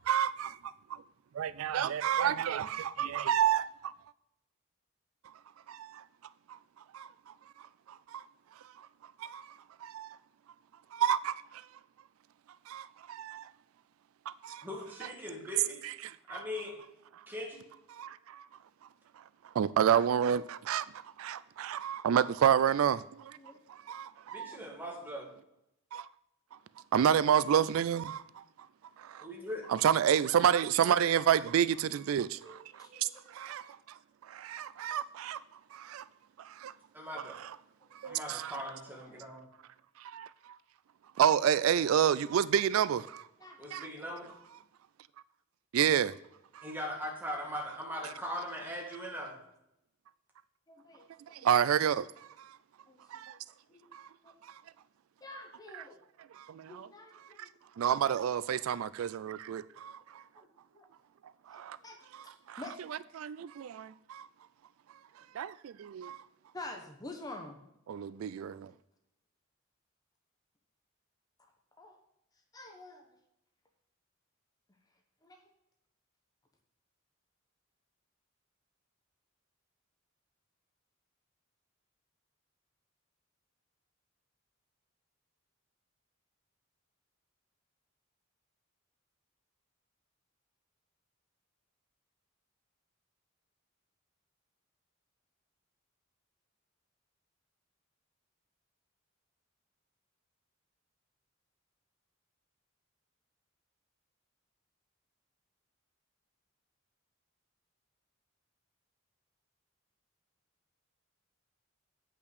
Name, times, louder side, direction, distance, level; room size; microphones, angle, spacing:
voice 1, 0.1-1.0 1.3-3.9 5.7-6.0 6.5-6.6 6.9-7.3 7.9-8.2 9.2-9.5 9.8-10.2 10.9-11.6 12.7-13.5 14.3-14.7 16.0-16.4 17.9-18.5 19.6-20.9 21.2-23.4 23.9-24.6 25.9-26.1 26.9-28.4 29.0-29.3 29.7-33.7 34.3-35.4 35.7-36.0 36.4-36.7 37.9-38.5 40.0-40.3 41.2-43.2 43.7-43.9 45.7-46.1 46.5-46.7 51.3-52.1 52.4-52.5 53.1-53.4 53.9-54.1 56.4-56.9 57.4-57.5 57.8-60.2 61.5-61.8 62.5-62.6 63.2-64.3 65.3-66.2 67.9-68.7, right 9 dB, 85° right, 0.3 m, -29 dB
voice 2, 14.6-15.8 16.3-16.8 17.3-17.6 24.3-25.3 29.2-29.7 36.9-37.4 38.0-39.4 43.6-44.3 46.6-49.4, equal, 10° right, 2.2 m, -40 dB
voice 3, 32.4-33.3 33.6-33.7 37.8-38.0 39.1-39.3 43.4-43.8 50.7-51.4 52.9-53.4 53.7-53.9 54.2-54.3 55.2-56.0 56.6-57.5 60.3-60.9 61.5-62.9 66.5-67.6 71.8-72.0 72.5-73.1 75.2-75.4, left 2 dB, 20° left, 0.9 m, -49 dB
8.3 x 5.8 x 6.5 m
head